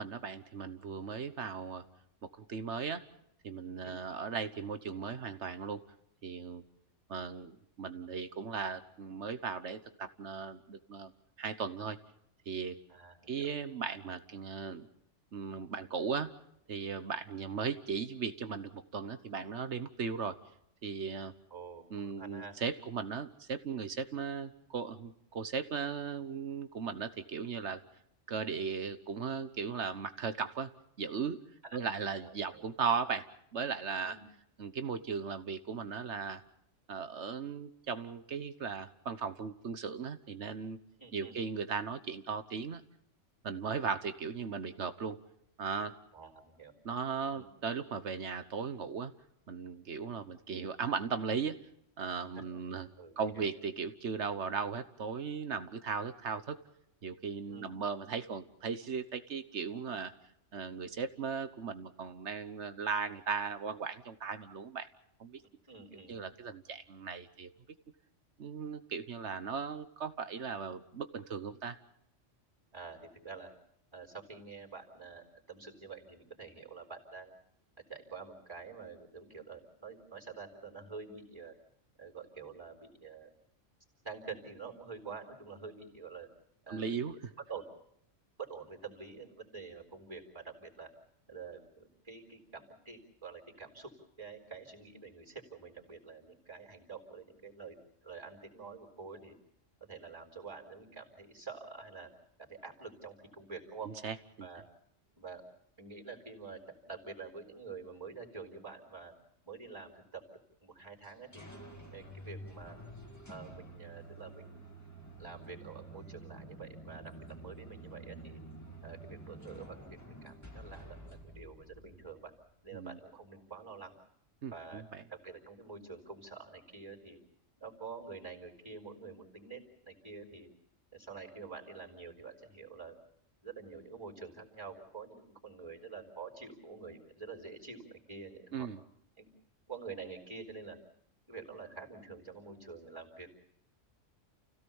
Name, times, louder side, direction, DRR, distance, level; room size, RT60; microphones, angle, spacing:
voice 1, 0.0-1.8 2.4-3.0 3.4-5.8 6.2-6.6 7.1-11.1 11.4-12.0 12.5-12.8 13.3-14.9 15.3-16.3 16.7-20.4 20.8-21.3 21.9-27.8 28.3-30.7 31.0-31.4 31.7-34.2 34.6-36.4 36.9-40.8 41.1-42.8 43.4-45.2 45.6-45.9 46.8-49.1 49.5-51.6 52.0-52.9 53.2-56.6 57.0-60.1 60.5-64.9 65.2-65.4 66.1-67.5 68.4-71.8 86.7-87.3 103.9-104.5 122.7-123.0 124.4-125.0 138.5-138.8, right 6 dB, 65° right, 11 dB, 1.3 m, -37 dB
voice 2, 12.9-13.5 21.5-22.5 31.6-31.8 32.1-32.6 34.0-34.3 41.0-41.4 46.1-46.7 47.3-47.5 52.3-52.4 53.0-53.5 57.5-57.7 65.7-66.2 72.7-73.0 73.2-73.5 73.9-77.3 77.9-81.5 82.0-83.3 84.0-86.3 86.7-87.0 87.5-87.7 88.4-90.9 91.3-93.9 94.2-97.8 98.0-99.3 99.9-102.1 102.5-103.9 104.4-104.6 105.2-105.4 105.8-109.1 109.5-110.2 110.6-111.5 111.9-112.8 113.3-114.6 115.2-118.4 118.8-119.8 120.1-122.3 122.6-123.9 124.5-124.8 125.1-127.2 127.6-130.5 130.9-133.0 133.4-138.7 139.2-139.3 139.7-140.8 141.3-143.4, right 5 dB, 20° right, 2 dB, 4.0 m, -47 dB
sound 1, 111.0-122.7, right 2 dB, 15° left, 2.0 m, -49 dB
29.5 x 16.5 x 7.1 m, 0.73 s
omnidirectional pair, 1.3 m